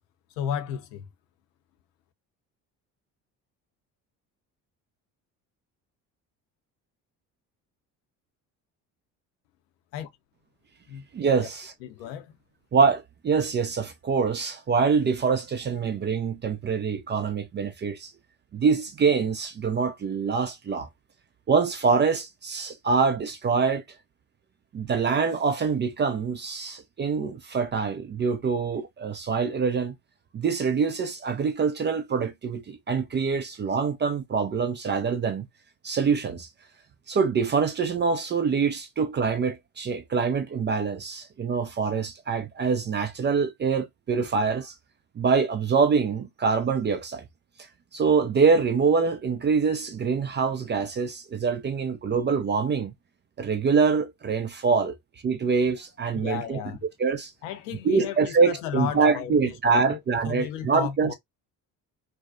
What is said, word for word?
So what you say? I Yes. Please go ahead. While, yes, yes, of course, while deforestation may bring temporary economic benefits, these gains do not last long. Once forests are destroyed, the land often becomes infertile due to uh, soil erosion. This reduces agricultural productivity and creates long term problems rather than solutions. So deforestation also leads to climate cha- climate imbalance. You know, forests act as natural air purifiers by absorbing carbon dioxide, so their removal increases greenhouse gases, resulting in global warming, regular rainfall, heat waves, and Yeah, melting yeah. glaciers. I think we These have discussed effects a lot impact about the this entire topic, and we planet, will not talk more. just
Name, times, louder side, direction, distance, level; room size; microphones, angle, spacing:
voice 1, 0.4-1.1 9.9-10.1 10.9-11.1 11.4-11.5 11.8-12.4 56.1-56.9 57.4-61.1, left 9 dB, 75° left, 0.6 m, -34 dB
voice 2, 11.1-11.7 12.7-18.1 18.5-20.9 21.5-23.8 24.7-29.9 30.3-35.5 35.8-36.5 37.1-44.7 45.2-47.2 47.9-52.9 53.4-55.0 55.2-56.6 57.0-57.3 57.9-61.1, right 5 dB, 25° right, 0.4 m, -25 dB
2.5 x 2.1 x 2.4 m
hypercardioid pair, 55°, 49 cm